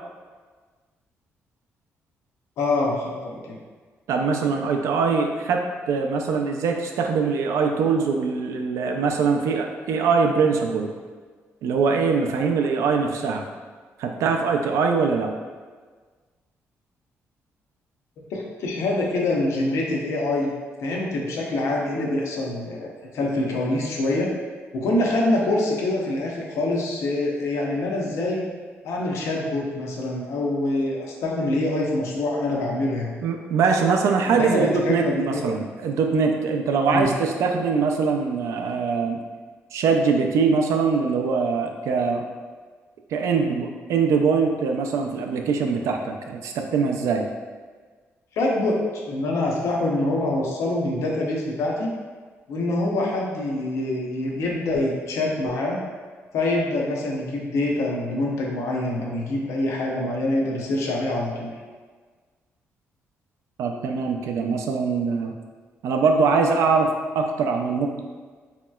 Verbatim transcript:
اه خطوات يعني. طب مثلا اي تي اي خدت مثلا ازاي تستخدم الاي اي تولز، مثلا في اي اي برنسبل اللي هو ايه مفاهيم الاي اي نفسها، خدتها في اي تي اي ولا لا؟ خدت شهاده كده الجنريتيف اي اي، فهمت بشكل عام ايه اللي بيحصل آه، خلف الكواليس شويه. وكنا خدنا كورس كده في الاخر خالص، آه، يعني ان انا ازاي اعمل شات بوت مثلا، او آه، استخدم الاي اي في مشروع انا بعمله يعني. م- ماشي، مثلا حاجه زي فده انت الدوت فاهم نت. قبل كده. مثلا الدوت نت انت لو عايز امم تستخدم مثلا آه، شات جي بي تي مثلا، اللي هو ك كاند اند بوينت مثلا في الابلكيشن بتاعتك، هتستخدمها ازاي؟ شات بوت ان انا افتحه، ان هو اوصله بالداتابيس بتاعتي، وان هو حد ي- ي- يبدا يتشات معاه، فيبدا مثلا يجيب داتا لمنتج معين، او يجيب اي حاجه معينه يقدر يسيرش عليها على طول. طب تمام كده مثلا. آه، انا برضو عايز اعرف اكتر عن النقطه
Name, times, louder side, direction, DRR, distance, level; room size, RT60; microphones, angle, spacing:
voice 1, 2.6-3.6 18.3-20.5 20.8-22.9 23.1-24.3 24.7-28.5 28.8-33.1 34.3-35.4 36.9-37.1 48.4-48.8 49.0-51.9 52.5-55.8 56.3-61.5, left 2 dB, 75° left, -2 dB, 0.6 m, -25 dB
voice 2, 4.1-10.9 11.6-13.4 14.0-15.3 33.2-39.2 39.7-42.3 43.1-47.2 63.6-65.3 65.8-68.0, right 5 dB, 85° right, 3 dB, 0.3 m, -22 dB
3.1 x 2.8 x 2.3 m, 1.5 s
cardioid pair, 170°, 5 cm